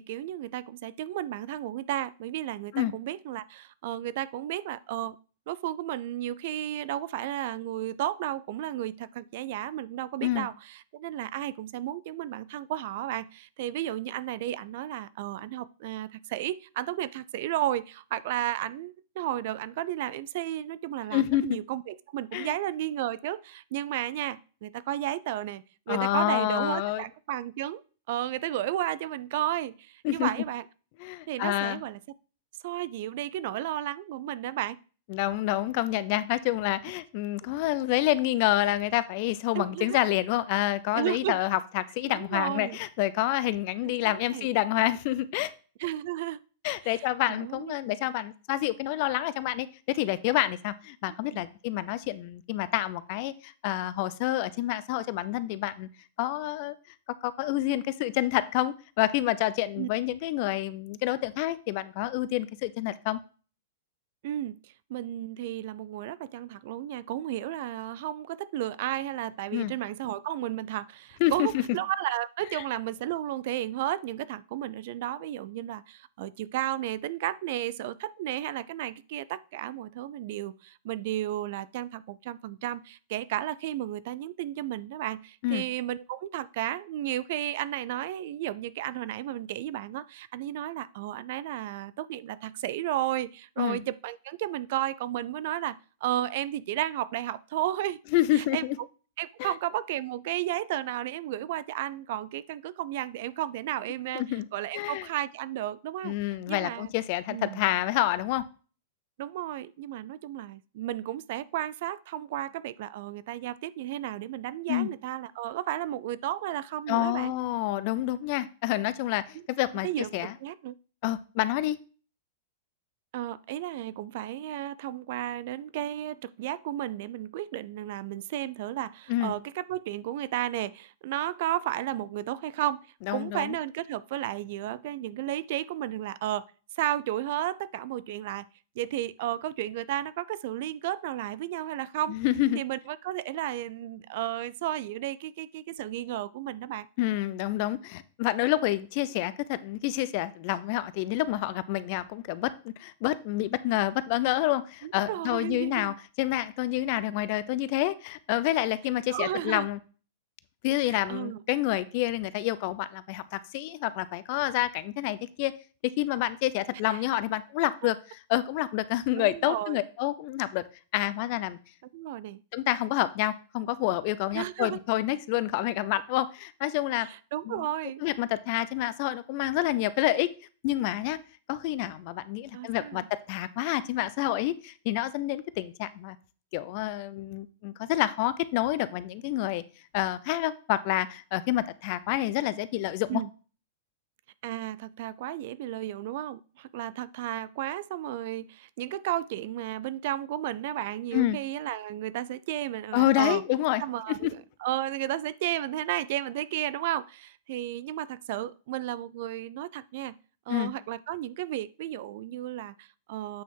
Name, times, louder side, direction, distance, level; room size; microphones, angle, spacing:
voice 1, 0.0-5.2 5.5-27.8 28.1-30.7 31.3-32.0 32.6-34.8 39.5-40.0 41.0-41.4 42.1-42.8 43.8-44.5 45.8-46.4 46.8-47.7 51.3-51.4 59.8-59.9 64.2-98.0 98.3-98.6 99.2-106.9 107.3-107.6 109.2-117.3 119.8-120.7 123.1-132.8 133.1-136.4 136.7-138.5 138.8-142.2 142.5-146.9 154.8-155.9 159.1-159.7 160.9-161.4 166.9-167.0 169.2-169.8 171.9-172.4 174.3-174.8 177.1-178.0 182.5-183.1 193.1-193.3 194.4-203.4 203.8-210.2 210.5-213.4, right 13 dB, 60° right, 0.4 m, -33 dB
voice 2, 21.1-21.6 22.3-22.5 25.9-27.0 30.0-30.3 31.0-31.8 35.1-45.5 46.6-55.9 56.2-56.7 57.2-63.2 69.5-69.7 71.2-71.6 85.4-85.6 93.6-93.8 98.1-98.8 99.4-99.5 104.1-104.5 104.7-105.1 106.0-108.4 114.7-114.9 116.9-119.9 120.1-120.3 121.0-121.8 129.1-129.3 133.1-133.5 142.1-142.6 147.0-159.8 160.6-165.5 166.0-170.6 170.9-171.6 172.5-177.1 177.5-177.7 178.0-180.3 180.6-181.2 181.5-186.2 186.5-189.6 189.9-193.2 201.1-201.4 202.9-203.8 204.2-204.3 210.5-210.7, left 15 dB, 50° left, 0.5 m, -28 dB
8.5 x 3.6 x 4.4 m
hypercardioid pair, 135°, 0 cm